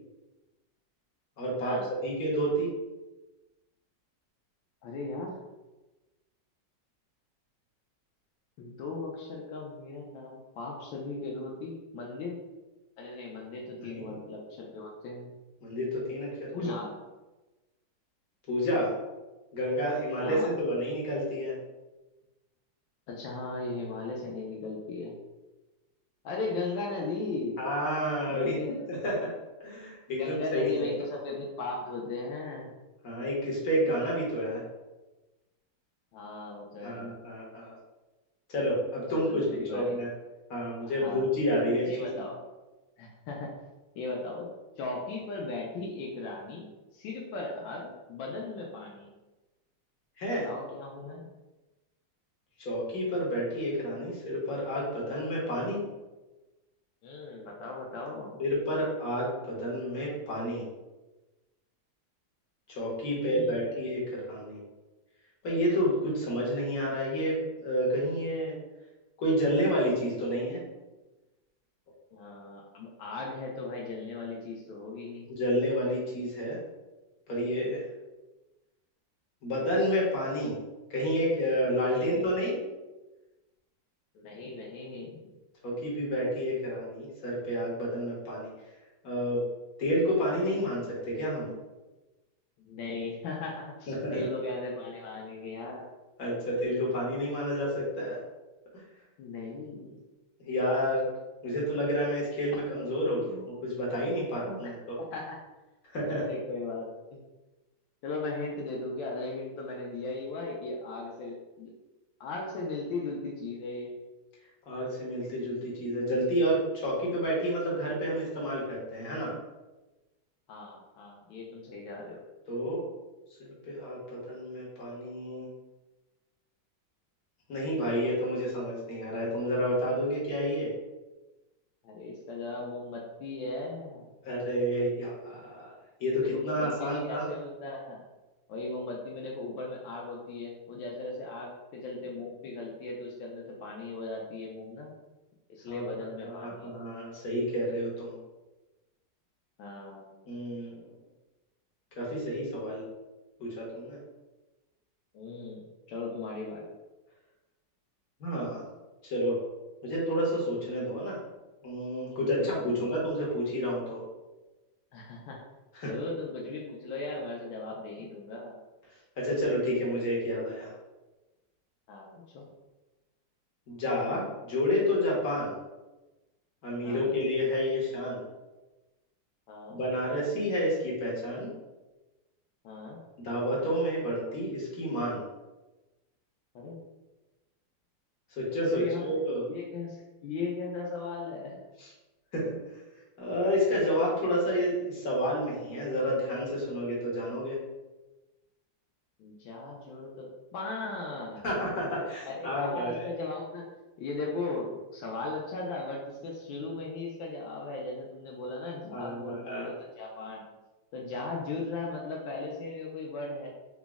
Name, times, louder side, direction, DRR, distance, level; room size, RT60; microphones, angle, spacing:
voice 1, 1.4-2.7 13.8-14.0 15.6-16.7 18.5-18.9 19.5-21.5 27.6-29.3 29.6-30.9 33.0-34.6 36.8-37.8 38.5-39.4 39.7-40.1 40.5-42.1 50.2-50.5 52.6-55.8 58.4-60.6 62.8-64.6 65.4-68.5 69.2-70.6 75.4-76.6 77.3-77.8 79.4-80.6 80.9-82.6 85.6-88.5 89.0-89.4 89.8-91.5 93.9-94.3 96.2-98.2 100.4-101.1 101.4-105.0 105.9-106.2 114.7-119.3 122.5-122.8 123.7-125.5 127.5-130.7 134.2-135.7 136.0-137.3 145.7-145.8 146.2-148.2 150.3-150.8 152.0-152.9 153.4-154.0 158.2-158.6 159.0-159.4 159.8-161.2 161.6-164.0 165.7-165.9 169.2-170.7 173.7-175.5 176.6-178.2 179.7-181.5 183.2-185.2 188.4-189.4 191.8-191.9 192.3-192.5 193.2-197.6 201.4-203.0 208.9-209.7, equal, 55° left, -5 dB, 1.3 m, -30 dB
voice 2, 4.8-5.4 8.6-12.4 13.0-15.3 16.5-17.0 20.2-20.6 23.1-25.1 26.2-27.6 28.3-28.8 30.2-32.7 36.1-37.1 39.3-39.9 40.8-41.2 41.8-42.4 43.0-43.6 44.0-44.5 44.8-46.7 46.9-49.1 50.3-51.3 57.0-58.4 63.1-63.6 72.1-75.3 81.9-82.3 84.1-85.2 92.7-95.9 99.2-100.0 104.6-104.7 105.1-105.4 106.1-107.2 108.0-111.7 112.2-113.9 120.5-122.2 131.8-134.1 136.2-138.1 138.5-144.9 145.5-146.7 149.6-150.2 155.1-155.6 155.9-156.7 162.4-162.9 164.9-165.4 165.8-168.6 171.9-172.4 176.8-177.1 179.5-179.8 182.6-183.0 186.5-186.8 188.6-189.1 189.5-191.6 199.2-201.5 202.3-203.7 204.0-210.5 210.9-213.5, left 3 dB, 90° left, -2 dB, 1.3 m, -37 dB
4.0 x 2.0 x 3.4 m, 1.1 s
omnidirectional pair, 2.0 m